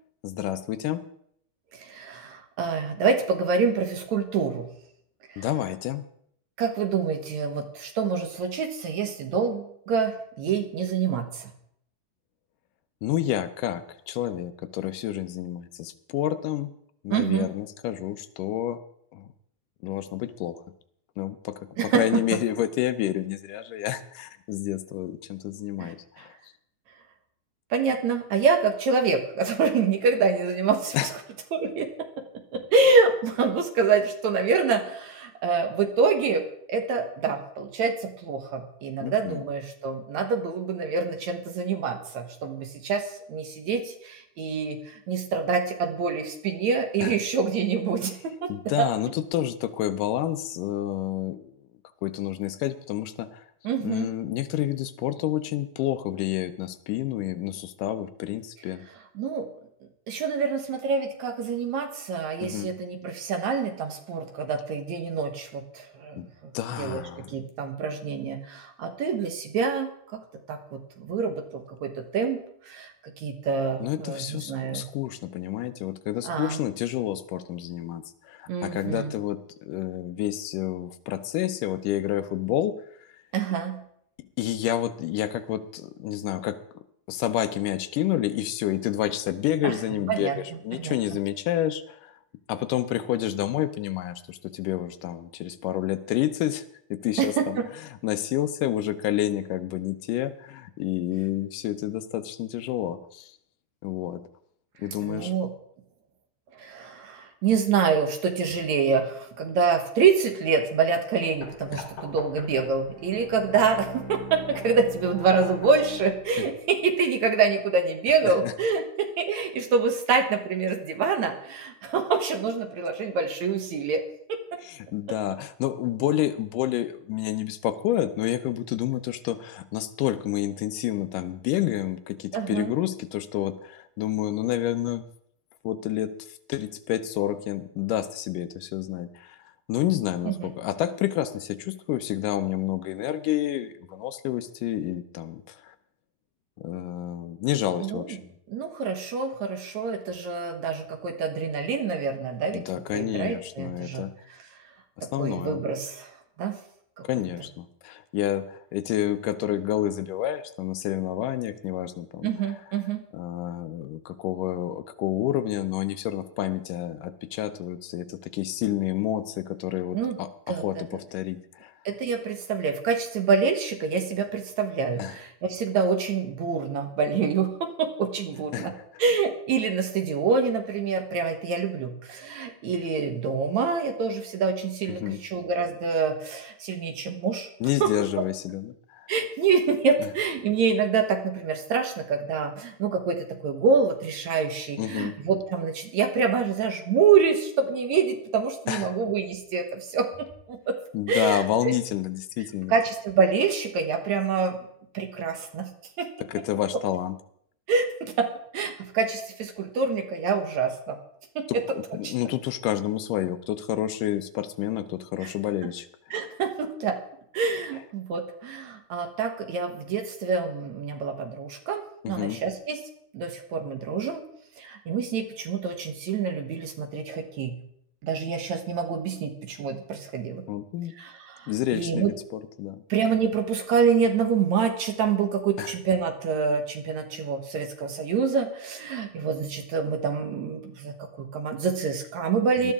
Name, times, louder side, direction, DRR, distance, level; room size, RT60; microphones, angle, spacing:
voice 1, 0.2-1.0 5.4-6.0 13.0-16.7 17.0-18.8 19.1-19.3 19.8-20.6 21.2-26.3 30.9-31.1 39.0-39.4 47.0-47.1 48.5-51.5 52.0-53.4 53.8-58.9 62.4-62.7 66.2-66.3 66.5-67.4 73.8-79.4 79.7-82.7 84.4-86.6 87.1-92.1 92.5-96.6 96.9-97.6 98.0-103.3 103.8-104.2 104.8-105.3 111.7-111.9 116.4-116.5 118.2-118.5 124.6-135.0 135.6-139.4 139.7-145.7 146.6-148.4 152.5-154.1 155.0-155.6 157.0-162.5 163.1-171.7 175.0-175.2 178.5-178.8 184.9-185.2 187.6-189.1 190.0-190.1 194.8-195.2 198.7-198.9 200.9-202.7 206.3-207.2 211.5-215.9 222.0-222.4 230.5-230.9 231.5-232.8 235.6-235.7 242.6-242.7, left 13 dB, 80° left, 11 dB, 2.4 m, -29 dB
voice 2, 1.7-4.7 5.3-5.5 6.6-11.5 17.1-17.5 21.8-22.4 25.8-25.9 27.7-31.1 31.5-32.1 32.5-36.4 36.7-48.5 48.8-48.9 53.6-54.1 59.2-59.5 60.1-66.5 66.8-67.0 67.3-70.2 70.5-72.9 73.2-74.9 76.2-76.6 78.5-79.1 83.3-83.8 89.6-89.7 90.1-90.4 90.7-91.0 97.2-97.7 104.8-105.5 106.6-124.0 124.3-124.4 132.3-132.7 140.3-140.5 147.8-148.2 148.5-152.7 152.9-154.0 155.0-156.1 156.4-156.6 157.0-157.1 162.2-163.0 169.9-170.2 170.5-170.8 171.9-187.5 187.8-187.9 188.2-188.3 189.1-200.8 201.1-201.7 202.7-204.6 204.9-205.7 206.0-206.1 207.7-211.0 211.4-211.6 212.0-212.1 215.2-215.3 216.1-217.0 217.3-222.8 223.1-224.2 224.6-227.6 228.0-230.5 231.0-232.1 232.9-242.7, right 5 dB, 65° right, 6 dB, 2.5 m, -26 dB
sound 1, 111.2-116.2, left 3 dB, 65° left, 6.3 m, -42 dB
Bowed string instrument, 112.8-116.8, right 2 dB, 35° left, 6.7 m, -41 dB
19.5 x 13.0 x 3.6 m, 0.69 s
omnidirectional pair, 3.7 m